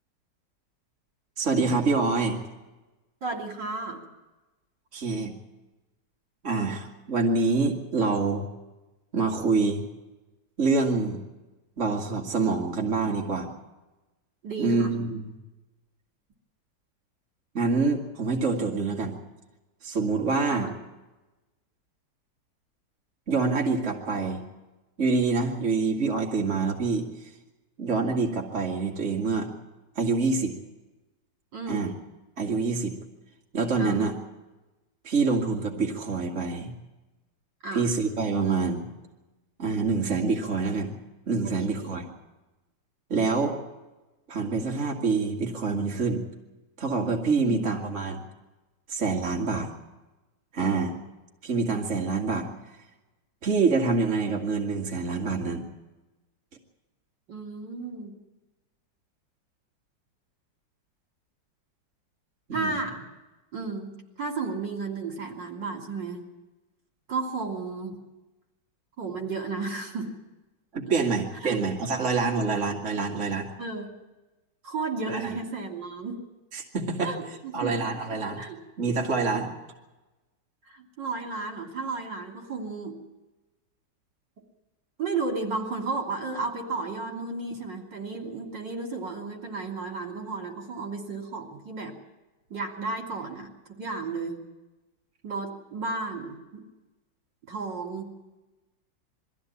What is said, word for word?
สวัสดีครับพี่ออยสวัสดีค่ะโอเคอ่าวันนี้เรามาคุยเรื่องเบาสมองกันบ้างดีกว่าดีอืค่ะมงั้นผมให้โจทย์โจทย์หนึ่งแล้วกัน สมมุติว่าย้อนอดีตกลับไปอยู่ดีๆนะอยู่ดีๆพี่ออยตื่นมาแล้วพี่ย้อนอดีตกลับไปในตัวเองเมื่ออายุยี่สิบอืมอ่าอายุยี่สิบแล้วตอนนั้นอ่ะอ่าพี่ลงทุนกับบิตคอยไป อ่าพี่ซื้อไปประมาณอ่าหนึ่งแสนบิตคอยแล้วกันหนึ่งโอเคแสนบิตคอยแล้วผ่านไปสักห้าปีบิตคอยมันขึ้นเท่ากับว่าพี่มีตังค์ประมาณแสนล้านบาทอ่าพี่มีตังค์แสนล้านบาทพี่จะทำยังไงกับเงินหนึ่งแสนล้านบาทนั้นอืมถ้าอืมอืมถ้าสมมติมีเงินหนึ่งแสนล้านบาทใช่ไหมก็คงโหมันเยอะนะ เปลี่ยนใหม่เปลี่ยนใหม่เอาสักร้อยล้านหมดร้อยล้านร้อยล้านร้อยล้าน เออโคตรเยอะเลยแสนล้าน เอาร้อยล้านเอาร้อยล้านมีสักร้อยล้านร้อยล้านเหรอถ้าร้อยล้านก็คงไม่รู้ดิบางคนเขาบอกว่าเออเอาไปต่อยอดนู่นนี่ใช่ไหมแต่นี่แต่นี่รู้สึกว่าเออไม่เป็นไรร้อยล้านก็พอแล้วก็คงเอาไปซื้อของที่แบบอยากได้ก่อนอะทุกอย่างเลย รถบ้านทอง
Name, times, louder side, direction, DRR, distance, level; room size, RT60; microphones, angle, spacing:
voice 1, 1.4-2.4 4.9-5.4 6.4-8.5 9.1-9.8 10.6-11.2 11.8-13.5 14.6-15.3 17.5-19.2 19.8-20.7 23.3-24.4 25.0-27.1 27.8-29.5 30.0-30.6 31.7-31.9 32.4-32.9 33.5-34.1 35.0-36.7 37.7-38.9 39.6-40.9 41.3-42.0 43.1-43.6 44.3-46.2 46.8-48.2 48.9-49.7 50.5-50.9 51.4-52.5 53.4-55.6 62.5-62.7 70.7-73.5 75.1-75.3 76.5-77.1 77.5-78.4 78.8-79.5, right 4 dB, 40° right, 0 dB, 2.6 m, -26 dB
voice 2, 3.2-4.0 14.4-14.9 20.5-20.7 31.5-31.9 33.8-34.1 37.6-37.9 41.4-42.0 47.4-47.8 50.6-50.9 57.3-58.1 62.5-63.0 63.5-66.2 67.1-68.0 69.0-70.1 71.4-71.6 73.6-73.9 74.6-76.2 77.0-77.8 78.1-78.6 80.7-83.0 85.0-92.0 92.5-93.5 93.8-94.4 95.2-96.6 97.5-98.1, right 3 dB, 70° right, 2 dB, 3.7 m, -33 dB
22.0 x 15.0 x 8.5 m, 1.1 s
omnidirectional pair, 2.0 m